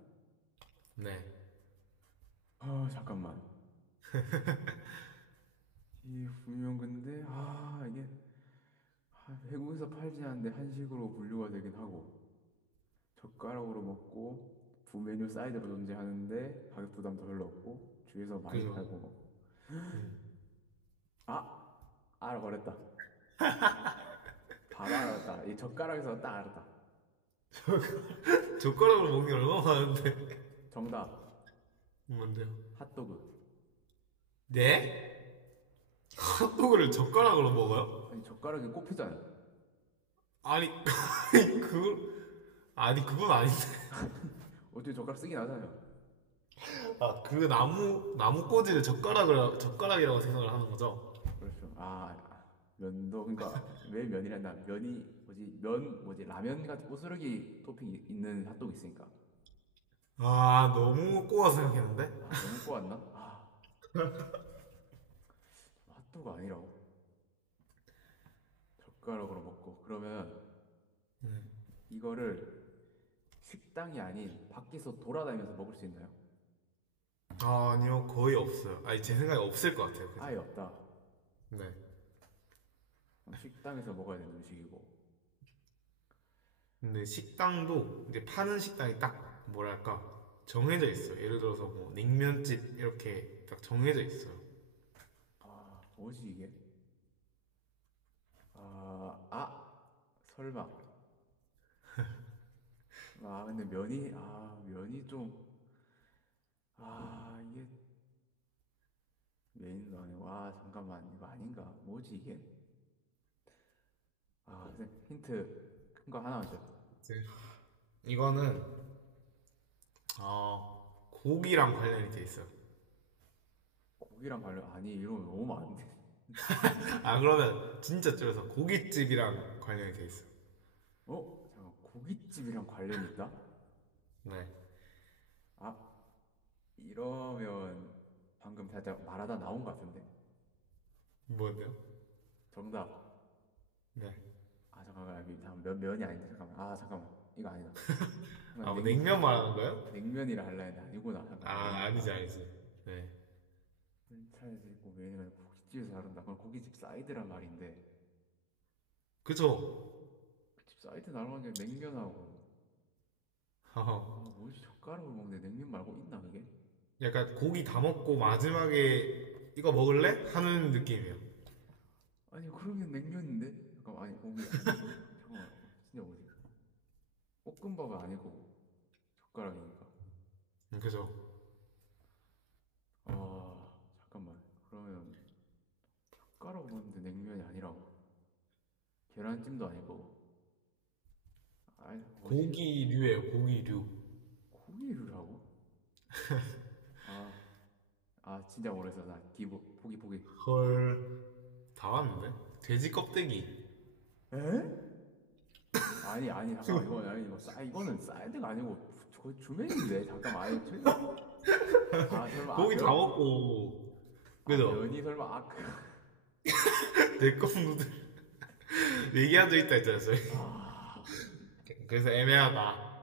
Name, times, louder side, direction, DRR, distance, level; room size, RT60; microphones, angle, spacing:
voice 1, 2.6-3.4 6.0-8.1 9.1-12.1 13.2-14.4 14.9-19.1 19.5-20.1 21.3-21.5 22.2-22.8 24.7-26.6 30.7-31.1 32.7-33.2 38.1-39.3 43.9-45.8 51.4-52.5 52.8-59.1 62.2-63.5 65.4-66.7 68.8-70.3 71.9-72.4 73.4-76.1 80.2-80.8 83.3-84.9 95.4-96.5 98.5-99.5 100.2-100.7 103.1-105.3 106.8-107.7 109.5-112.4 113.5-113.6 114.5-115.5 116.1-116.6 124.1-125.9 126.4-126.5 131.1-133.3 135.6-135.8 136.8-137.9 138.4-140.0 142.5-142.9 144.7-147.1 147.4-147.7 148.5-149.0 149.9-152.1 154.1-157.7 160.7-162.4 164.2-166.5 172.3-173.5 173.8-174.8 175.2-175.5 175.9-176.3 177.4-178.4 179.3-179.7 183.1-183.8 184.1-184.4 184.7-185.1 186.4-187.8 189.1-190.1 191.8-192.6 194.5-195.4 197.0-197.4 198.2-200.2 204.3-204.7 206.0-210.9 212.1-212.9 214.4-216.0 220.3-221.5, right 1 dB, ahead, 3 dB, 0.9 m, -43 dB
voice 2, 4.0-5.2 18.5-18.8 19.9-20.1 23.4-24.3 24.8-25.1 27.5-30.2 32.1-32.5 34.5-34.9 36.1-37.9 40.4-42.3 42.8-43.9 46.6-51.0 51.2-51.4 60.2-62.7 63.9-64.3 71.2-71.4 77.3-80.1 81.5-81.7 83.3-83.4 86.8-89.1 89.5-90.0 90.5-94.4 95.0-95.1 101.9-102.2 102.9-103.1 117.1-117.6 118.0-118.6 120.2-120.6 121.2-122.5 126.3-130.2 132.9-133.1 134.2-134.5 141.3-141.7 144.0-144.1 147.8-149.8 151.5-152.5 152.9-153.1 159.3-159.6 163.7-164.1 167.0-169.1 169.6-171.2 174.4-175.0 175.3-175.5 180.7-181.1 183.1-183.2 192.3-193.9 196.1-196.6 197.0-197.3 200.4-201.0 201.8-202.4 202.6-203.4 205.7-206.2 206.7-206.9 210.2-210.6 210.9-211.0 211.4-213.7 214.5-214.8 216.4-218.0 218.6-220.4 221.1-221.4 221.8-222.8, right 7 dB, 65° right, 8 dB, 3.0 m, -31 dB
28.0 x 22.5 x 8.1 m, 1.4 s
omnidirectional pair, 4.9 m